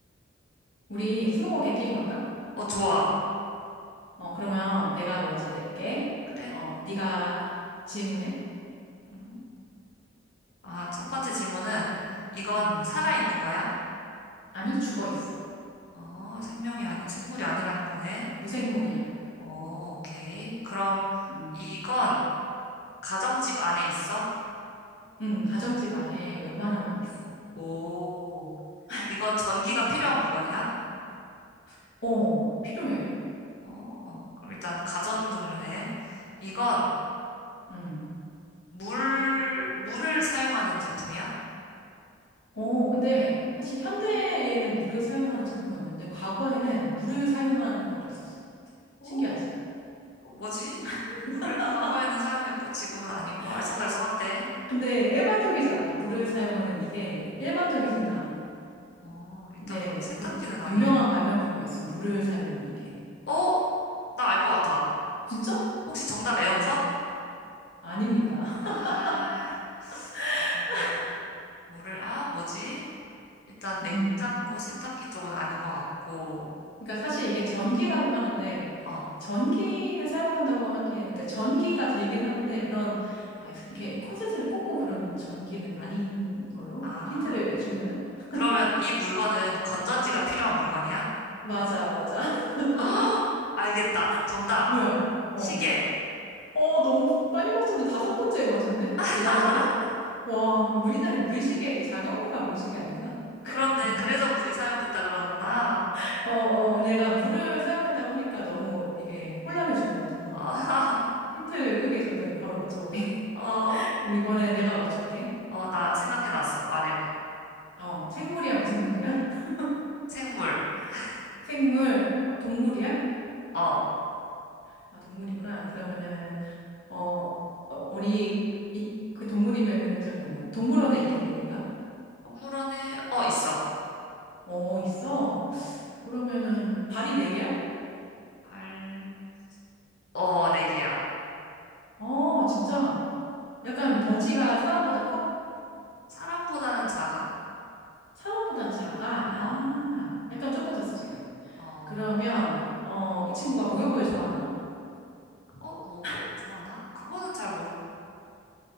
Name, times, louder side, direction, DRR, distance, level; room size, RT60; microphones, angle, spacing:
voice 1, 0.9-2.2 4.2-6.0 6.5-7.4 7.9-8.3 12.5-12.8 14.5-15.4 18.4-19.1 21.3-21.7 25.2-27.3 28.9-29.2 31.7-33.1 37.7-38.1 42.5-48.3 49.0-49.4 50.8-51.9 53.4-53.7 54.7-58.4 59.6-62.9 65.3-65.6 66.4-66.6 67.8-69.2 70.1-71.0 73.8-74.3 76.8-78.7 79.2-88.0 88.3-88.4 91.4-93.0 94.7-95.0 95.3-95.6 96.5-99.6 100.2-103.1 103.4-103.6 105.9-110.5 111.3-113.1 113.7-115.3 117.8-119.7 121.5-122.1 122.4-123.0 124.9-126.5 126.9-127.3 127.7-128.4 128.7-131.6 134.5-137.5 142.0-143.0 143.6-145.2 148.2-151.2 151.9-154.5 156.0-156.1, equal, 80° left, -8 dB, 0.9 m, -28 dB
voice 2, 2.6-3.1 6.4-6.5 9.1-9.4 10.6-11.9 12.3-13.7 15.9-18.3 19.4-21.3 21.5-22.2 23.0-24.2 27.6-28.5 29.2-30.7 33.6-36.9 38.7-41.3 49.0-49.2 50.3-50.8 51.3-54.4 59.0-59.9 60.2-60.8 63.3-63.5 64.2-64.8 65.9-66.8 68.6-69.5 69.8-70.1 70.5-70.9 71.7-72.8 73.5-76.5 78.9-79.1 86.8-87.3 88.3-91.0 92.7-93.3 93.6-94.7 95.4-95.8 99.0-99.9 103.5-105.9 110.3-111.1 112.9-113.0 113.3-113.8 115.5-117.1 120.1-120.6 120.9-121.2 123.5-123.8 132.2-133.6 138.4-139.1 140.1-141.0 146.1-147.2 149.4-149.6 151.6-152.0 155.5-157.7, left 1 dB, 65° left, -5 dB, 0.5 m, -29 dB
3.2 x 2.2 x 2.6 m, 2.4 s
head